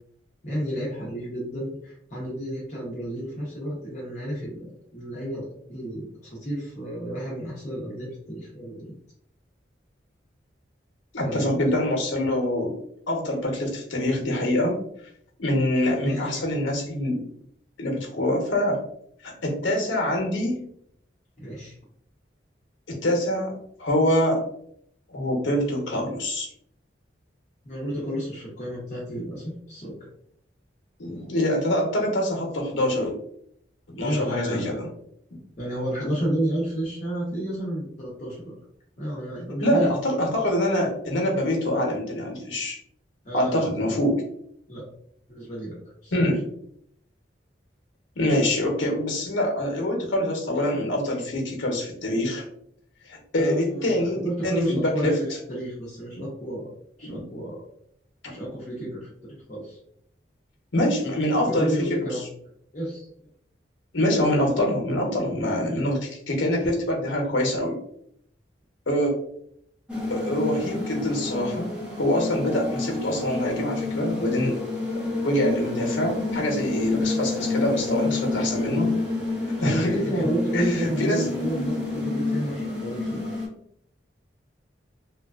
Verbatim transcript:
يعني لعيب حريف جدا، عنده الدي ان ايه بتاع البرازيل، وفي نفس الوقت كان عارف يبقى من اللعيبة الأساطير في واحد من أحسن الأندية في التاريخ، ريال مدريد. اتفق جدا، وصل له افضل باك ليفت في التاريخ، دي حقيقه. من من احسن الناس اللي اللي بتكوره. فالتاسع عندي، ماشي. التاسع هو روبرتو كارلوس. روبرتو كارلوس مش في القائمة بتاعتي للأسف، بس أوكي. هي اعتقد التاسع حطه حداشر اتناشر حاجه زي كده. يعني هو ال حداشر داني ألفيش، يعني هتلاقيه مثلا تلتاشر ولا حاجة. اه يعني مش لا لا، بعيد. اعتقد اعتقد ان انا ان انا بريته اعلى من داني الفيش. اعتقد آه المفروض. لا، بالنسبة لي لا، بس ماشي. امم ماشي اوكي، بس لا، روبرتو كارلوس يا اسطى اولا من افضل فري كيكرز في التاريخ. آه آه الثاني روبرتو الثاني في كارلوس الباك أقوى ليفت في ليفت. التاريخ، بس مش أقوى مش أقوى مش أقوى فري كيكر في التاريخ خالص. ماشي، من افضل الفري روبرينيوس وكاف. كيكرز. يس. ماشي، هو من افضلهم من افضلهم ما- منه ك- ك- كانك ليفت باك، دي حاجه كويسه قوي. آه، رهيب جدا الصراحه. هو اصلا بدا مسيرته اصلا مهاجم على فكره، وبعدين رجع لمدافع، حاجه زي لويس فاسكيز كده، بس طبعا لويس فاسكيز احسن منه. أنا مشكلتي مع روبرتو كارلوس إن هو في بيلعب ناس. بأدوار بس بتاخد دي بروين مش مش هتطول فيه.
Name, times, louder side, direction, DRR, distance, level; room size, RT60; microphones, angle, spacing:
voice 1, 0.4-8.8 11.2-11.6 16.0-16.4 21.4-21.7 27.6-30.1 33.9-34.9 35.6-38.5 39.0-39.9 43.2-43.6 43.9-44.0 44.7-44.8 45.3-45.8 46.0-46.1 53.3-56.7 57.0-57.6 58.3-59.8 61.4-62.2 62.7-63.1 78.0-78.2 79.6-83.3, right 1 dB, 40° left, -6 dB, 0.7 m, -31 dB
voice 2, 11.1-12.7 13.1-14.8 15.4-17.2 17.8-18.8 19.2-20.6 22.9-23.5 23.8-24.4 25.1-26.5 31.0-33.1 34.0-34.8 35.3-35.4 39.6-42.8 43.3-44.2 46.1-46.4 48.2-52.4 53.1-55.2 57.1-57.2 60.7-62.0 63.9-67.8 68.9-69.1 70.1-71.7 72.0-74.5 75.2-78.9 79.6-80.0 80.5-81.3, left 1 dB, 90° left, 1 dB, 0.9 m, -25 dB
sound 1, 69.9-83.5, left 3 dB, 5° right, 0.7 m, -29 dB
3.1 x 2.3 x 2.3 m, 0.68 s
head